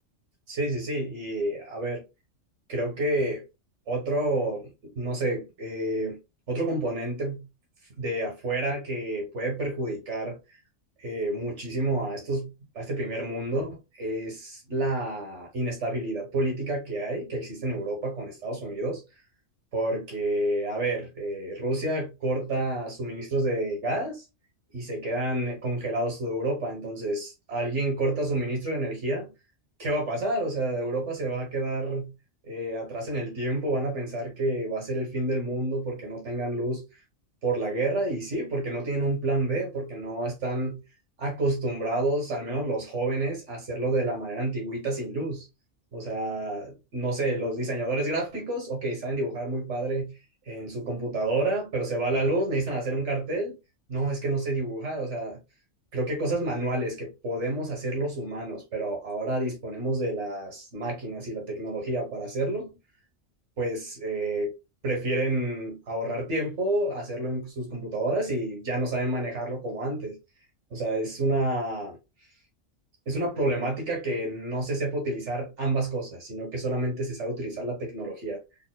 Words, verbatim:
Sí, sí, sí. Y a ver, creo que otro, no sé, eh, otro componente de afuera que puede perjudicar eh, muchísimo a estos, a este primer mundo es la inestabilidad política que hay, que existe en Europa con Estados Unidos. Porque, a ver, eh, Rusia corta suministros de gas y se quedan congelados toda Europa. Entonces, alguien corta suministro de energía, ¿qué va a pasar? O sea, Europa se va a quedar eh, atrás en el tiempo, van a pensar que va a ser el fin del mundo porque no tengan luz por la guerra y sí, porque no tienen un plan B, porque no están acostumbrados, al menos los jóvenes, a hacerlo de la manera antigüita sin luz. O sea, no sé, los diseñadores gráficos, ok, saben dibujar muy padre en su computadora, pero se va la luz, necesitan hacer un cartel. No, es que no sé dibujar, o sea, creo que cosas manuales que podemos hacer los humanos, pero ahora disponemos de las máquinas y la tecnología para hacerlo, pues eh, prefieren ahorrar tiempo, hacerlo en sus computadoras y ya no saben manejarlo como antes. O sea, es una, es una problemática que no se sepa utilizar ambas cosas, sino que solamente se sabe utilizar la tecnología.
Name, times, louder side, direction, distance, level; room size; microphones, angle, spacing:
voice 1, 0.5-2.0 2.7-3.4 3.9-6.2 6.5-7.5 8.0-10.4 11.0-19.0 19.7-24.2 24.7-29.3 29.8-32.1 32.4-36.8 37.4-40.8 41.2-45.5 45.9-50.2 50.5-53.5 53.9-55.4 55.9-62.8 63.6-64.5 64.8-70.2 70.7-72.0 73.1-78.4, right 2 dB, 65° right, 1.5 m, -29 dB
4.3 x 3.2 x 2.2 m
omnidirectional pair, 1.3 m